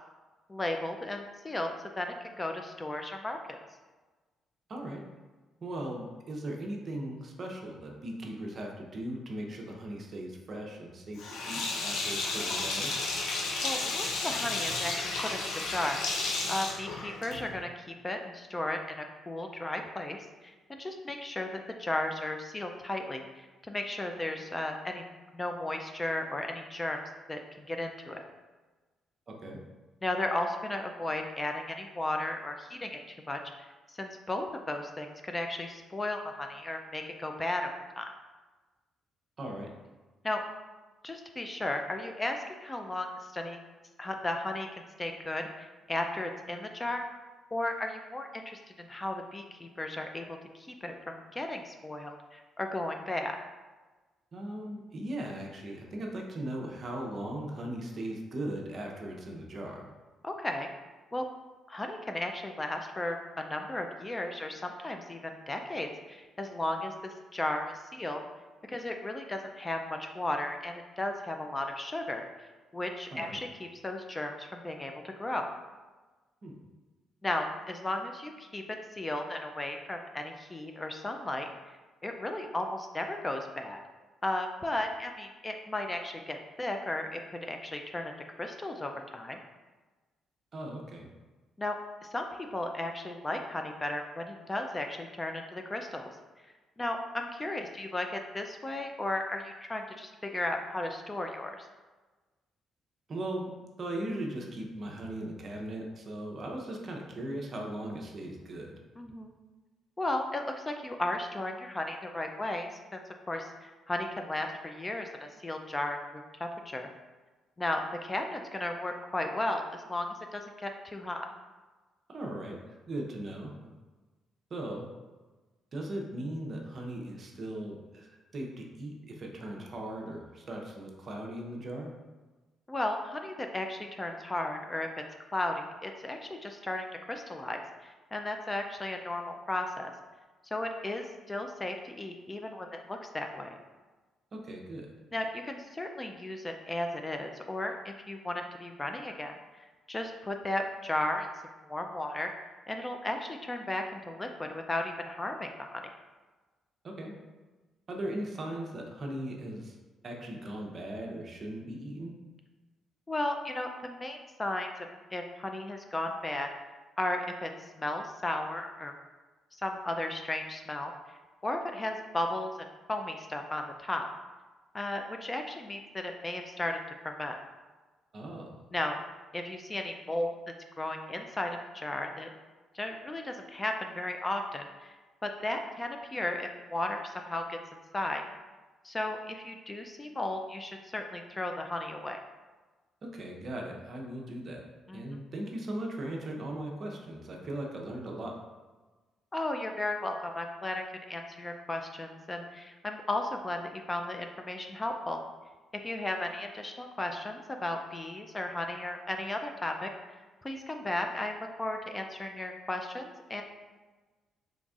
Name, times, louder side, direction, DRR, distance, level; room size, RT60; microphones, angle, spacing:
voice 1, 0.5-1.7 2.0-3.6 13.6-16.0 16.5-25.1 25.3-27.0 27.3-28.2 30.0-33.7 34.0-38.1 40.2-40.4 41.0-43.1 43.3-43.6 44.0-44.7 45.0-47.0 47.5-50.4 50.8-53.4 60.2-60.7 61.1-61.2 61.7-68.2 68.7-72.2 72.7-75.5 77.2-81.5 82.0-83.8 84.2-88.1 88.4-89.4 91.6-91.7 92.1-96.1 96.8-101.7 109.0-109.3 110.0-113.0 113.3-116.9 117.6-120.1 120.3-121.3 132.7-134.9 135.3-139.9 140.5-143.5 145.1-149.3 149.6-151.3 151.7-152.3 152.7-155.8 163.1-164.7 165.1-166.5 167.0-167.5 167.8-168.9 169.5-170.9 171.4-172.5 172.9-174.1 174.7-176.8 177.0-177.4 178.7-179.0 179.3-182.3 182.7-184.9 185.2-187.6 187.9-188.2 188.8-192.2 194.9-195.0 199.3-205.2 205.8-209.9 210.4-213.4, left 1 dB, 20° left, 4 dB, 0.3 m, -35 dB
voice 2, 4.7-5.0 5.6-11.2 11.4-13.0 29.3-29.6 39.4-39.7 54.3-59.9 73.1-73.4 76.4-76.6 90.5-91.1 103.1-103.5 103.8-108.8 122.1-122.6 122.9-123.7 124.5-124.9 125.7-131.9 144.3-144.9 156.8-157.1 157.9-159.8 160.0-162.1 178.1-178.6 193.0-194.7 194.9-198.3, right 1 dB, 45° right, 0 dB, 0.7 m, -38 dB
Sink (filling or washing), 11.2-17.6, left 3 dB, 90° left, 0.6 m, -32 dB
3.9 x 3.5 x 2.4 m, 1.3 s
cardioid pair, 90°, 0 cm